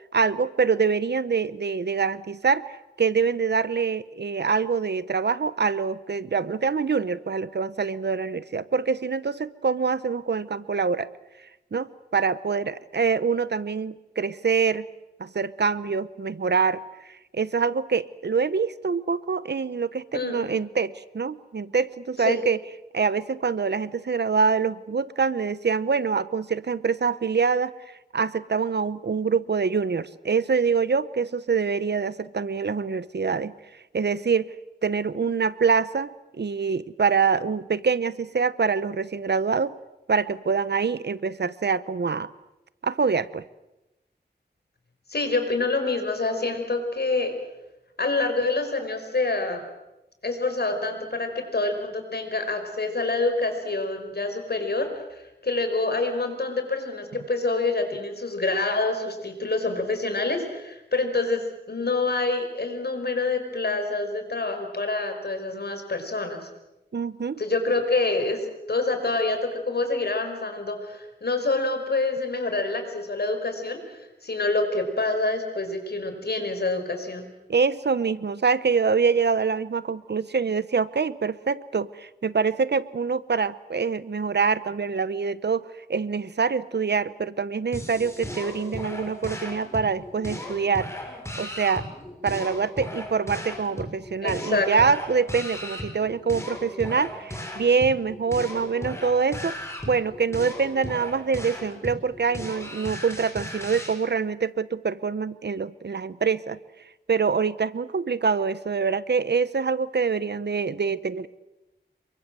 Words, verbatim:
algo, pero deberían de de de garantizar que deben de darle, eh, algo de trabajo a los que ya los que llaman junior, pues, a los que van saliendo de la universidad, porque si no, entonces, ¿cómo hacemos con el campo laboral?, ¿no? Para poder, eh, uno también crecer, hacer cambios, mejorar. Eso es algo que lo he visto un poco en lo que es tecno Mm, en tech, ¿no? En tech, tú sabes sí, que, eh, a veces cuando la gente se graduaba de los bootcamp, le decían, bueno, a con ciertas empresas afiliadas aceptaban a un un grupo de juniors. Eso digo yo que eso se debería de hacer también en las universidades. Es decir, tener una plaza y para un pequeña así sea, para los recién graduados, para que puedan ahí empezarse a como a a foguear, pues. sí, yo opino lo mismo, o sea, siento que a lo largo de los años se ha esforzado tanto para que todo el mundo tenga acceso a la educación ya superior, que luego hay un montón de personas que pues obvio ya tienen sus grados, sus títulos, son profesionales, pero entonces no hay el número de plazas de trabajo para todas esas nuevas personas. Ujú, Entonces yo creo que es, o sea, todavía toca como seguir avanzando, no solo pues en mejorar el acceso a la educación, sino lo que pasa después de que uno tiene esa educación. eso mismo, sabes que yo había llegado a la misma conclusión. Yo decía, okey, perfecto. Me parece que uno para, eh, mejorar, cambiar la vida y todo, es necesario estudiar, pero también es necesario que te brinden alguna oportunidad para después de estudiar, o sea, para graduarte y formarte como profesional. Y Exacto. ya depende como a ti te vaya como profesional, bien, mejor, más o menos todo eso, bueno, que no dependa nada más del desempleo porque, ay, no no contratan, sino de cómo realmente fue tu performance en los en las empresas. Pero ahorita es muy complicado eso, de verdad que eso es algo que deberían de de tener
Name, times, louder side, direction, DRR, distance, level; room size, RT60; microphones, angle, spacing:
voice 1, 0.1-2.6 3.0-11.1 11.7-14.8 15.2-16.8 17.1-22.6 22.9-27.7 28.1-33.5 33.9-34.5 34.8-36.1 36.4-39.8 40.1-42.3 42.8-43.4 66.9-67.4 77.5-90.9 91.4-91.8 92.2-99.5 99.9-106.6 107.1-111.3, right 5 dB, 75° right, 16 dB, 0.9 m, -25 dB
voice 2, 20.1-20.5 22.3-22.4 45.1-47.3 48.0-49.6 50.2-66.5 67.4-77.3 94.2-94.7, left 3 dB, 65° left, 6 dB, 5.3 m, -27 dB
sound 1, 87.7-104.0, left 1 dB, 15° left, 6.2 m, -36 dB
28.5 x 23.0 x 7.7 m, 0.97 s
wide cardioid pair, 85°, 18 cm